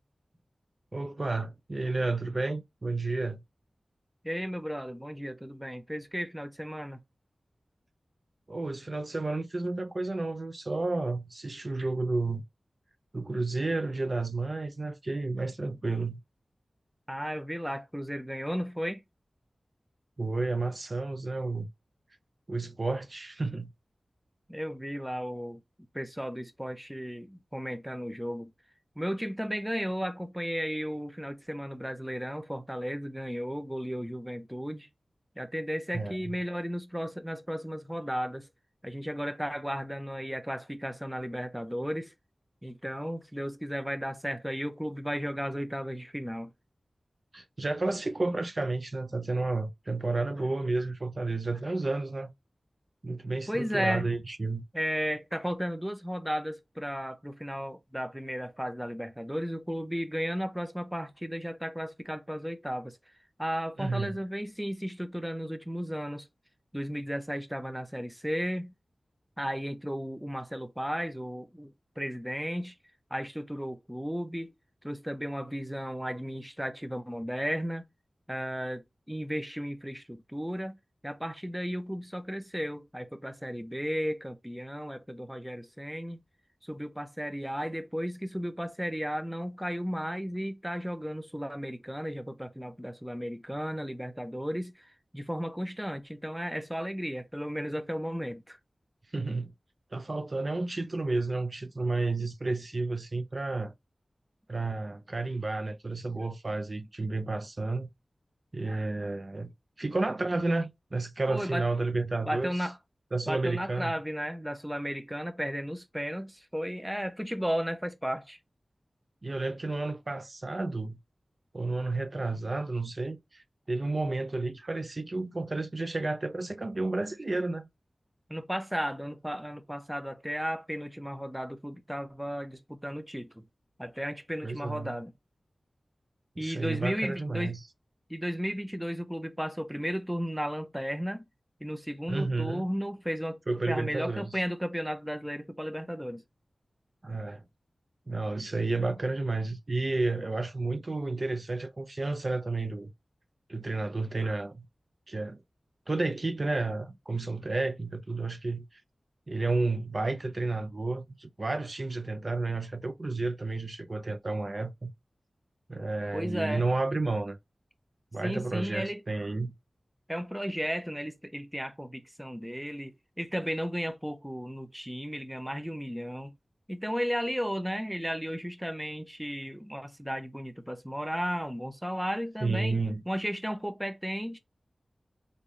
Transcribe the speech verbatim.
Opa, e aí, Leandro, tudo bem? Bom dia. E aí, meu brother, bom dia, tudo bem? Fez o que final de semana? Oh, esse final de semana não fiz muita coisa não, viu? Só assisti o jogo do, do Cruzeiro, Dia das Mães, né? Fiquei mais tranquilo. Ah, eu vi lá que o Cruzeiro ganhou, não foi? Foi, amassamos, né? O, o esporte. Eu vi lá o o pessoal do esporte comentando o jogo. O meu time também ganhou, acompanhei aí o final de semana do Brasileirão, Fortaleza ganhou, goleou o Juventude. E a tendência é que É, melhore nos próximos, nas próximas rodadas. A gente agora está aguardando aí a classificação na Libertadores. Então, se Deus quiser, vai dar certo aí. O clube vai jogar as oitavas de final. já classificou praticamente, né? Tá tendo uma temporada boa mesmo, em Fortaleza. Já tem uns anos, né? Muito bem Pois estruturado é. aí o time. É, tá faltando duas rodadas para o final da primeira fase da Libertadores. O clube ganhando a próxima partida já está classificado para as oitavas. A Uhum. Fortaleza vem sim se estruturando nos últimos anos. dois mil e dezessete estava na Série C, aí entrou o Marcelo Paes, o, o presidente, aí estruturou o clube, trouxe também uma visão administrativa moderna, ah, investiu em infraestrutura, e a partir daí o clube só cresceu. Aí foi para a Série B, campeão, época do Rogério Ceni, subiu para a Série A, e depois que subiu para a Série A não caiu mais e está jogando Sul-Americana, já foi para a final da Sul-Americana, Libertadores, de forma constante. Então é, é só alegria, pelo menos até o momento. Tá faltando, é um título mesmo, né? Um título mais expressivo, assim, para para carimbar, né? Toda essa boa fase aí que o time vem passando. É, ficou na trave, né? Nessa Foi, final da bateu Libertadores, na, da bateu na Sul-Americana. trave, né? Da Sul-Americana, perdendo os pênaltis. Foi, é, futebol, né? Faz parte. E eu lembro que no ano passado, ou no ano retrasado, não sei, teve um momento ali que parecia que o Fortaleza podia chegar até para ser campeão brasileiro, né? Ano passado, ano, pa- ano passado, até a penúltima rodada, o clube estava disputando o título. Até a Pois antepenúltima é. rodada. E Isso aí é bacana dois mil e vinte e dois, demais. e dois mil e vinte e dois o clube passou o primeiro turno na lanterna e no segundo Uhum. turno fez, uma, Foi para fez a melhor campanha Libertadores. do Campeonato Brasileiro e foi para a Libertadores. É. Não, isso aí é bacana demais. E eu acho muito interessante a confiança, né, também do, que o treinador tem na, que é toda a equipe, né, a comissão técnica, tudo. Eu acho que ele é um baita treinador. Vários times já tentaram, né? Acho que até o Cruzeiro também já chegou a tentar uma época. É, Pois e ele é. não abre mão, né? Sim, Baita sim, projeto que ele tem aí. é um projeto, né? Ele, ele tem a convicção dele. Ele também não ganha pouco no time, ele ganha mais de um milhão. Então ele aliou, né? Ele aliou justamente uma cidade bonita para se morar, um bom salário e também Sim, uma gestão competente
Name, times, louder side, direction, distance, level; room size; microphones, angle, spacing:
voice 1, 0.9-3.4 8.5-12.4 13.1-16.2 20.2-21.7 22.5-23.7 35.9-36.4 47.3-52.3 53.0-54.6 63.8-64.2 99.1-99.5 99.9-103.7 104.5-107.9 108.5-109.5 109.8-112.5 113.1-114.0 119.2-121.0 121.5-127.7 134.4-135.0 136.4-137.6 142.1-142.7 143.5-144.3 147.0-147.4 148.1-152.9 153.5-154.7 155.1-155.4 155.9-158.8 159.3-164.9 165.7-167.4 168.1-169.5 182.4-183.0, right 3 dB, 45° right, 0.5 m, -31 dB
voice 2, 4.2-7.0 17.1-19.0 24.5-25.6 25.9-28.5 29.0-34.9 35.4-38.5 38.8-42.1 42.6-46.5 53.5-54.1 54.7-63.0 63.4-66.3 66.7-68.7 69.4-72.8 73.1-74.5 74.8-77.9 78.3-80.8 81.0-86.2 86.7-98.6 111.3-111.7 112.2-112.8 113.3-118.4 128.3-133.5 133.8-135.1 136.4-137.6 138.1-141.2 141.6-143.4 143.7-146.2 166.1-166.6 168.2-169.0 170.1-176.3 176.7-184.4, equal, 5° right, 0.6 m, -34 dB
3.5 x 2.6 x 3.0 m
wide cardioid pair, 65°, 0 cm